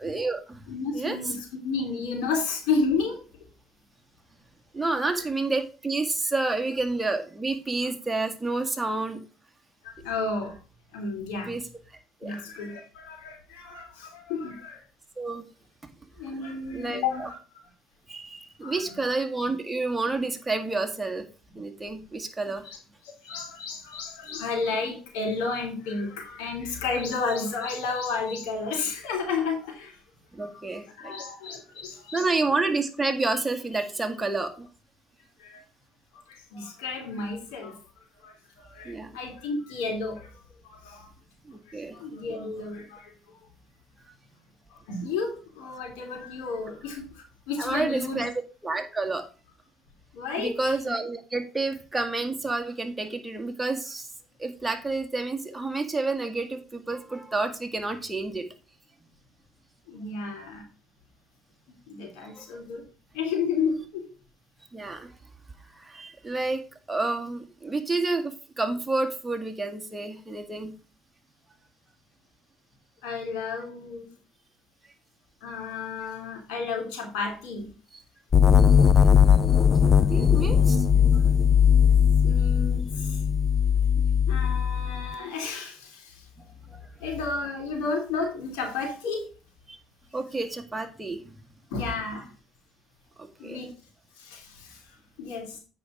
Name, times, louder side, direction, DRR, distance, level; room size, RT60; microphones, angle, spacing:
voice 1, 0.0-0.6 0.9-1.2 4.7-9.2 11.5-11.6 12.2-12.4 15.2-15.4 16.7-17.3 18.1-21.3 21.6-22.6 30.3-31.2 32.1-34.7 38.9-39.1 41.5-42.0 47.6-48.3 48.6-49.3 50.4-54.1 54.4-58.4 62.2-62.5 64.7-65.1 65.7-66.6 66.9-70.7 78.6-78.7 79.8-80.8 81.1-81.2 86.7-86.9 89.7-89.8 90.1-91.4 93.2-93.6, right 3 dB, 15° right, 5 dB, 1.7 m, -29 dB
voice 2, 0.7-3.2 9.8-10.6 10.9-11.5 12.2-14.8 16.2-17.4 18.6-18.9 22.6-22.8 23.2-30.0 30.4-32.2 35.4-35.6 36.3-37.8 38.2-41.1 41.7-43.5 44.7-48.2 50.1-50.8 59.9-60.6 61.7-62.8 63.1-64.1 73.0-74.1 75.4-77.7 82.2-83.2 84.3-86.3 87.0-89.3 91.7-92.3 93.4-93.7 94.2-94.8 95.2-95.6, left 4 dB, 85° left, 2 dB, 3.0 m, -32 dB
sound 1, 78.3-85.1, left 7 dB, 40° left, 0.6 m, -19 dB
8.2 x 5.3 x 4.9 m, 0.35 s
supercardioid pair, 80°, 0 cm